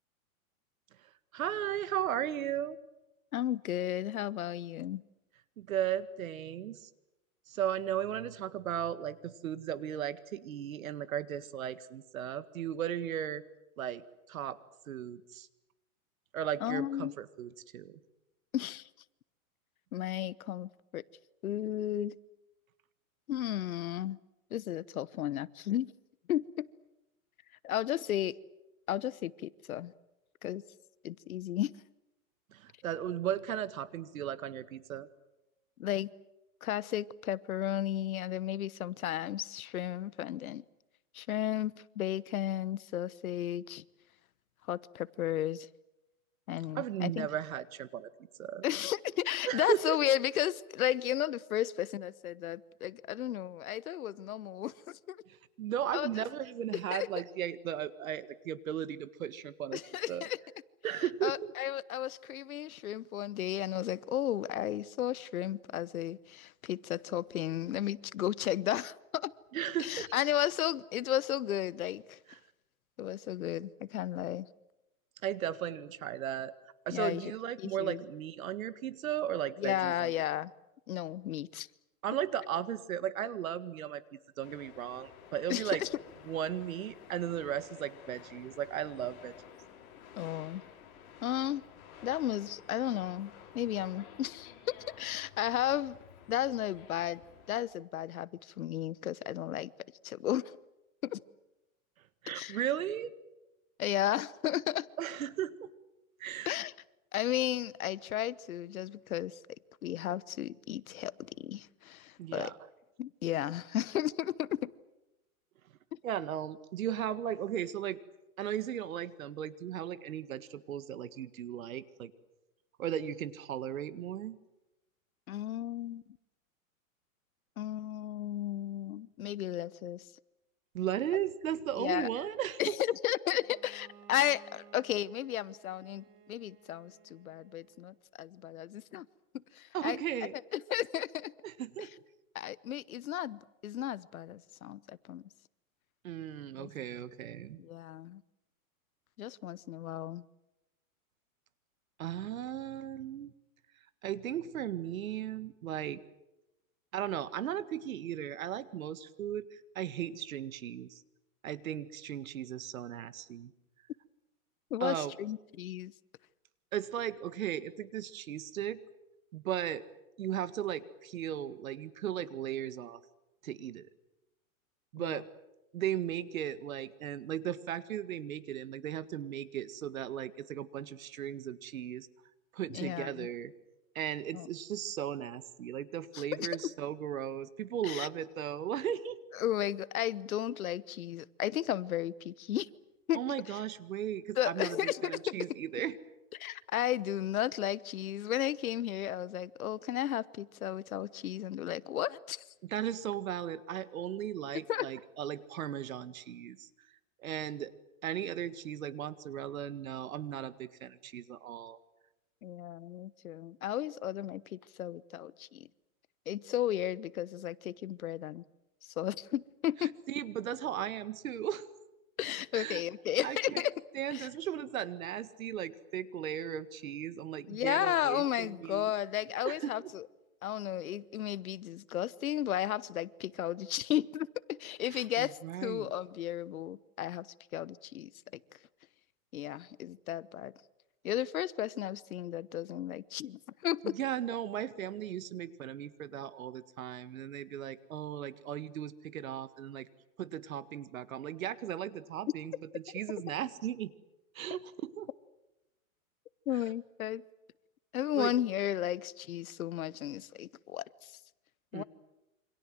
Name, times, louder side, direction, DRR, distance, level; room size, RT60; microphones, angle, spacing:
voice 1, 1.0-2.8 5.6-6.9 7.5-13.4 13.8-14.6 14.9-15.5 16.3-18.0 32.5-35.1 46.7-48.1 48.4-48.7 49.5-50.0 55.3-59.8 60.1-60.3 60.8-61.5 69.5-70.2 72.3-72.4 75.2-76.6 76.9-80.1 82.0-84.0 84.4-85.8 86.3-89.3 102.2-103.1 105.0-105.7 106.2-106.5 112.2-112.5 116.0-118.0 118.4-122.1 122.8-124.4 130.7-132.7 139.7-140.3 141.4-141.9 146.0-147.6 152.0-153.3 154.0-156.0 156.9-161.0 161.4-163.5 164.8-165.1 166.7-168.8 169.3-169.8 170.2-173.0 173.4-173.9 174.9-175.3 175.7-182.1 182.5-183.5 184.0-189.2 193.1-196.0 202.6-206.7 207.2-207.7 208.0-211.8 219.8-221.7 222.5-222.8 223.2-223.6 223.9-228.9 229.4-229.9 234.9-235.9 243.8-249.9 250.2-253.9 254.3-255.1 258.1-258.3 261.7-261.8, right 10 dB, 70° right, 14 dB, 1.9 m, -36 dB
voice 2, 3.3-5.0 16.6-17.1 18.5-18.9 19.9-21.0 21.4-22.2 23.3-24.2 24.5-25.9 26.3-26.7 27.6-28.4 28.9-29.9 30.4-30.6 31.0-31.8 35.8-36.1 36.6-40.6 41.1-43.8 44.7-45.7 46.5-47.3 48.6-55.2 55.9-56.2 56.9-57.1 59.7-60.4 61.2-69.3 69.8-72.2 73.0-74.5 76.9-77.2 77.6-78.0 79.6-80.5 80.9-81.7 85.5-85.9 90.2-90.6 91.2-91.6 92.0-96.0 96.3-97.2 97.5-99.7 100.0-100.6 101.0-101.2 102.3-102.6 103.8-104.9 106.5-106.7 107.1-109.4 109.8-112.5 113.0-114.7 125.3-126.0 127.6-130.1 131.8-132.1 132.6-139.1 139.3-140.0 140.5-141.3 141.8-141.9 142.3-145.3 146.6-146.7 147.6-148.2 149.2-150.2 164.7-165.9 175.0-175.2 182.7-183.3 184.3-184.5 186.1-186.5 187.8-188.1 189.3-192.7 193.1-193.2 194.4-195.3 196.4-202.4 204.7-204.9 212.4-215.7 216.3-218.4 219.0-220.0 222.2-223.7 224.1-224.3 227.5-230.0 230.4-237.3 237.5-238.1 239.3-240.5 241.0-243.9 256.5-257.2 257.9-261.2 261.7-261.8, left 12 dB, 75° left, 19 dB, 1.1 m, -34 dB
sound 1, 84.4-97.6, left 9 dB, 40° left, 5.3 m, -53 dB
Bowed string instrument, 133.3-138.0, right 7 dB, 40° right, 4.1 m, -59 dB
28.0 x 26.0 x 7.8 m, 0.96 s
hypercardioid pair, 150°, 43 cm